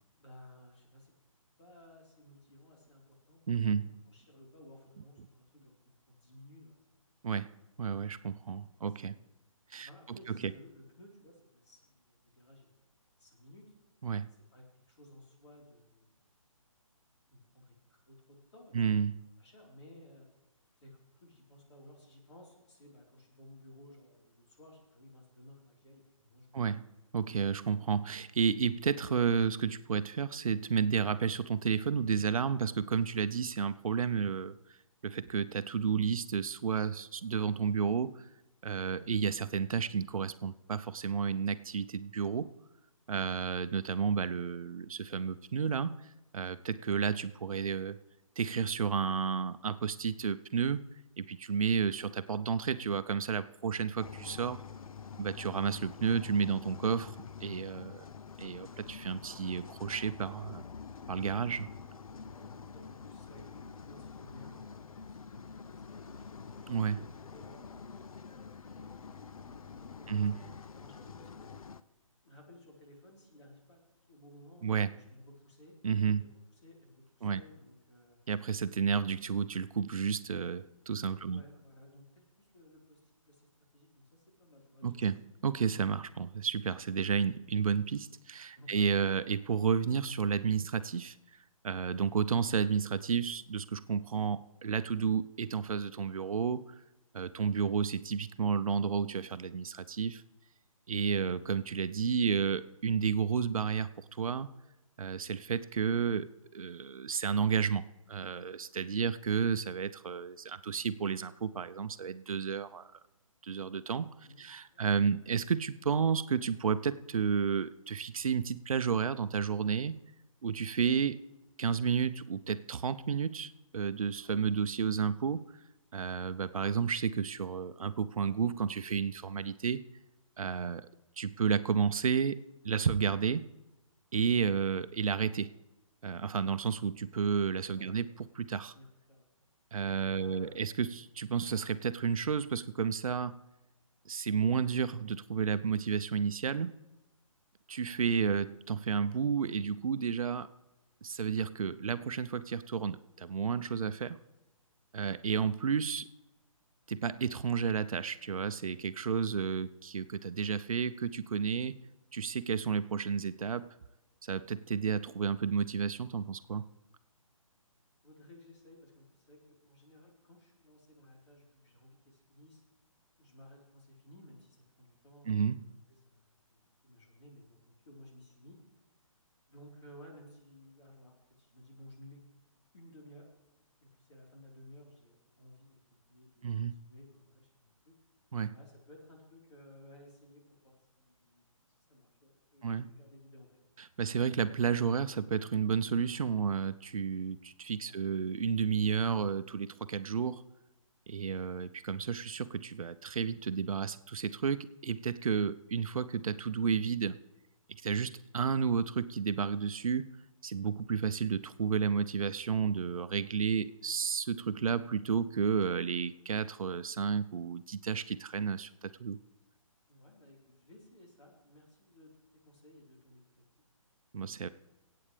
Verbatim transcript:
Bah, je sais pas, c'est pas assez motivant, assez important pour, heu, Mmh. franchir le pas ou alors faut vraiment que ce soit un truc genre qui prend dix minutes, voilà, c'est Ouais, ouais, ouais, je comprends. OK. voilà, OK, après OK. aussi le le pneu, tu vois, c'est pas si le le garage, il prend cinq minutes, Ouais. c'est pas quelque chose en soi de qui me prendrait trop, trop de temps et ça coûte Mmh. pas cher, mais heu, c'est le truc, j'y pense pas ou alors si j'y pense, c'est, bah, quand je suis devant mon bureau, genre le le soir, je dis: «Ah oui mince, demain, faudra que j'y aille» et puis le lendemain, j'oublie. Ouais, OK, heu, je comprends et et peut-être, heu, ce que tu pourrais te faire, c'est te mettre des rappels sur ton téléphone ou des alarmes parce que comme tu l'as dit, c'est un problème, heu, le fait que ta to do list soit s devant ton bureau, heu et il y a certaines tâches qui ne correspondent pas forcément à une activité de bureau, heu, notamment, bah, le le ce fameux pneu là. Heu, peut-être que là, tu pourrais, heu, t'écrire sur un un post-it, heu, pneu et puis tu le mets, heu, sur ta porte d'entrée, tu vois? Comme ça, la prochaine fois que tu sors, bah, tu ramasses le pneu, tu le mets dans ton coffre et heu et hop là, tu fais un petit, heu, crochet par, heu, par le garage. Ouais, peut-être en plus ça avec le pneu, ça doit bien me me motiver quoi, de de voir Ouais. le pneu en en entier. Mmh mh. Après le truc, c'est que le rappel sur le téléphone, s'il arrive pas au bon moment, bah, du Ouais. coup, je vais le repousser Mmh mh. et le repousser et le Ouais repousser donc heu et après ça t'énerve du coup, tu le coupes juste, heu, tout simplement. Ouais, voilà, donc peut-être plus le le post-it placé stratégique, donc ça, c'est pas mal, faudra que OK, j'essaye. OK, ça marche. Bon, bah, super, c'est déjà une une bonne piste OK. et heu et pour revenir sur l'administratif, heu, donc autant c'est administratif, s de ce que je comprends, la to do est en face de ton bureau, heu, ton bureau, c'est typiquement l'endroit où tu vas faire de l'administratif et heu, comme tu l'as dit, heu, une des grosses barrières pour toi, heu, c'est le fait que, heu, c'est un engagement. Heu, c'est-à-dire que ça va être, heu, c'est un dossier pour les impôts, par exemple, ça va être deux heures, heu, deux heures de temps. Mmh, ouais. Hem, est-ce que tu penses que tu pourrais peut-être te te fixer une petite plage horaire dans ta journée où tu fais quinze minutes ou peut-être trente minutes, heu, de ce fameux dossier aux impôts? Heu, bah, par exemple, je sais que sur, heu, impôts point gouv, quand tu fais une formalité, heu, tu peux la commencer, la sauvegarder et heu et l'arrêter. Heu, enfin, dans le sens où tu peux la Ouais, sauvegarder pour plus tard. ouais, plus tard, ouais. Heu, Bah est-ce que s tu penses que ça serait peut-être une chose? Parce que comme ça, c'est moins dur de trouver la motivation initiale. Tu fais, heu, tu en fais un bout et du coup déjà, ça veut dire que la prochaine fois que tu y retournes, tu as moins de choses à faire, heu et en plus, tu es pas étranger à la tâche, tu vois? C'est quelque chose, heu, qui que tu as déjà fait, que tu connais, tu sais quelles sont les prochaines étapes. Ça va peut-être t'aider à trouver un peu de motivation, tu en penses quoi? Faudrait que j'essaye parce qu'en plus, c'est vrai qu'en général, quand je suis lancé dans la tâche, vu que j'ai envie qu'elle se finisse, je m'arrête quand c'est fini, même si ça prend du temps Mmh et mh. tu sais, ça ça me détruit ma journée, mais bon, tant pis, au moins je m'y suis mis. Donc heu, ouais, même si ah, voilà, peut-être si je me dis: «Bon, je m'y mets une demi heure» et puis si à la fin de la demi heure, j'ai pas envie de continuer, de Mmh mh. continuer, bah, voilà, je fais autre truc. Ouais. Ouais, ça peut être un truc, heu, à essayer pour voir si si ça marche, ouais, faut Ouais. faut que je garde l'idée en tête. Bah, c'est vrai que la plage horaire, ça peut être une bonne solution, heu, tu tu te fixes, Ouais. heu, une demi heure, heu, tous les trois quatre jours et heu et puis comme ça, je suis sûr que tu vas très vite te débarrasser de tous ces trucs et peut-être qu'une fois que ta to do est vide et que tu as juste un nouveau truc qui débarque dessus, c'est beaucoup plus facile de trouver la motivation de régler ce truc-là plutôt que, heu, les quatre, heu, cinq ou dix tâches qui traînent sur ta to do. Ouais, bah, écoute, je vais essayer ça. Merci de tous tes conseils et de ton écoute active. Moi, c'est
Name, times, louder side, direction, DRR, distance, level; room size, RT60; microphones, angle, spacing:
voice 1, 0.2-1.1 1.6-6.8 8.8-9.2 9.8-12.8 13.2-13.7 14.5-16.2 17.3-18.8 19.4-20.3 20.8-26.7 62.1-66.8 67.3-68.2 68.7-70.4 70.7-71.6 72.2-75.8 76.2-78.2 81.2-85.1 88.5-88.8 114.2-114.8 137.8-138.0 138.6-139.3 140.1-140.7 168.0-172.6 173.2-178.6 179.5-182.2 182.7-183.3 183.8-188.0 188.5-191.5 191.9-193.6 197.8-198.0 219.9-223.4, left 1 dB, 55° left, -2 dB, 4.1 m, -57 dB
voice 2, 3.5-4.0 7.2-7.5 7.8-9.1 9.7-9.9 10.3-10.5 14.0-14.3 18.7-19.2 26.5-26.8 27.1-34.6 35.0-38.3 38.6-42.5 43.1-46.1 46.3-48.0 48.4-50.9 51.2-54.6 55.2-57.2 57.4-58.0 58.4-60.6 61.1-61.7 66.7-67.1 70.1-70.4 74.6-74.9 75.8-76.2 77.2-77.4 78.3-81.4 84.8-91.2 91.6-96.7 97.1-100.2 100.9-104.5 105.0-112.8 113.4-120.0 120.4-121.2 121.6-125.5 125.9-129.8 130.4-130.9 131.2-133.5 134.1-135.5 136.0-138.7 139.7-143.4 144.1-146.7 147.7-150.5 151.0-154.2 154.9-156.1 156.9-161.7 162.1-163.7 164.2-166.6 175.3-175.6 186.4-186.8 188.3-188.5 192.6-192.9 193.8-200.4 201.1-207.2 207.8-210.1 210.4-219.2 224.1-224.5, right 6 dB, 75° right, 13 dB, 0.6 m, -31 dB
sound 1, 54.0-71.8, left 6 dB, 80° left, 0.6 m, -47 dB
24.5 x 8.7 x 3.4 m, 1.0 s
hypercardioid pair, 160°, 18 cm